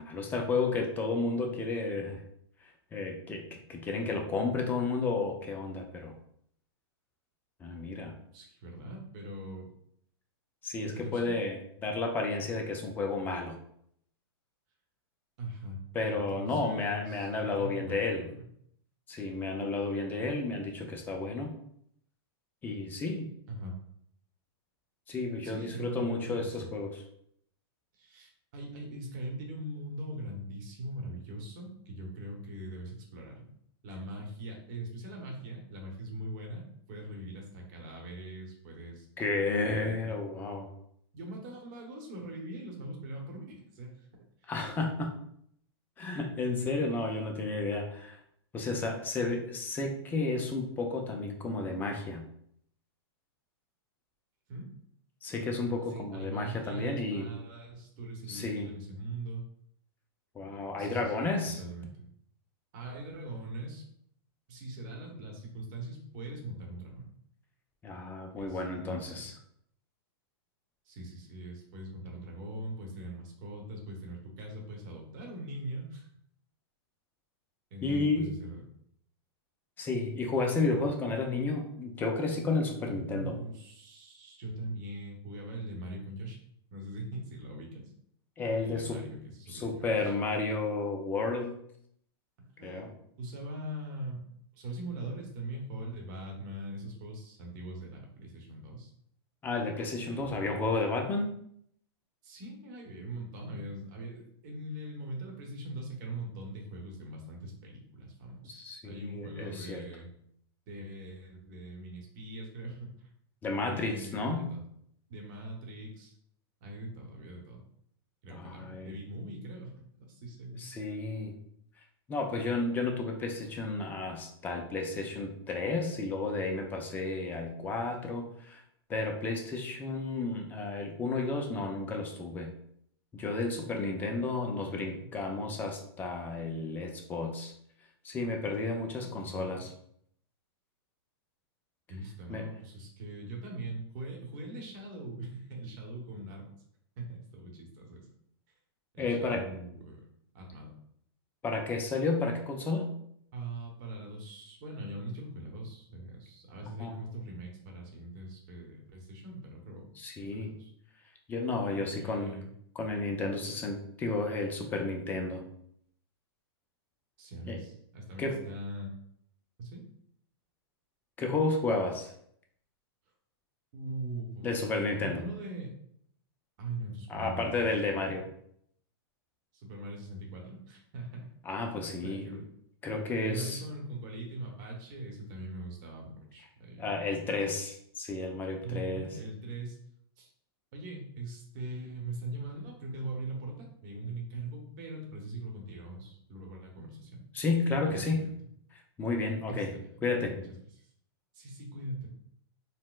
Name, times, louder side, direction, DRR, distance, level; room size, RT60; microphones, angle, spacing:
voice 1, 0.0-2.2 2.9-6.1 7.6-8.2 10.6-13.6 15.9-18.3 19.1-21.5 22.6-23.3 25.1-27.0 39.2-40.7 44.5-45.2 46.0-48.2 48.5-52.3 55.2-57.3 58.3-58.7 60.4-61.6 67.8-69.3 77.8-78.4 79.8-83.3 88.4-89.0 89.5-91.6 92.6-92.9 99.4-101.3 108.4-109.9 113.4-114.5 118.3-118.9 120.6-121.4 122.1-128.6 128.9-132.5 133.1-137.5 138.0-139.7 142.3-142.5 149.0-149.5 151.4-152.9 156.8-157.0 160.0-160.6 161.3-162.4 162.8-165.4 167.5-167.6 168.2-168.4 171.2-172.1 174.4-175.3 177.1-178.3 181.5-182.4 182.8-183.6 186.8-189.1 197.3-198.3 199.0-199.7 200.0-200.4, left 3 dB, 15° left, 3 dB, 0.3 m, -32 dB
voice 2, 8.3-9.7 10.8-11.3 15.4-15.8 16.1-18.4 23.5-23.7 25.4-26.7 28.0-33.5 33.8-39.1 39.6-40.1 41.1-43.9 54.5-54.6 55.9-59.4 60.8-61.1 61.6-62.0 62.7-63.8 64.5-67.1 68.4-69.3 70.9-76.1 77.7-78.6 82.9-86.4 86.7-87.9 88.6-90.1 92.6-92.8 93.2-94.2 94.5-98.9 100.1-100.5 102.2-110.1 110.7-112.9 113.6-114.6 115.1-116.1 116.6-117.6 118.2-119.7 120.1-120.7 134.8-135.1 139.0-139.6 141.9-146.5 147.0-148.0 148.9-150.0 150.3-150.7 153.3-159.8 160.3-160.7 161.8-162.5 167.2-168.9 169.6-169.8 173.7-175.7 176.6-178.2 179.5-181.3 182.0-182.4 183.2-186.8 188.6-189.8 190.2-190.3 190.7-197.2 197.7-198.4 199.5-199.9 200.8-200.9 201.3-202.1, right 1 dB, 45° right, 1 dB, 0.9 m, -41 dB
3.9 x 2.0 x 2.3 m, 0.69 s
hypercardioid pair, 145°, 13 cm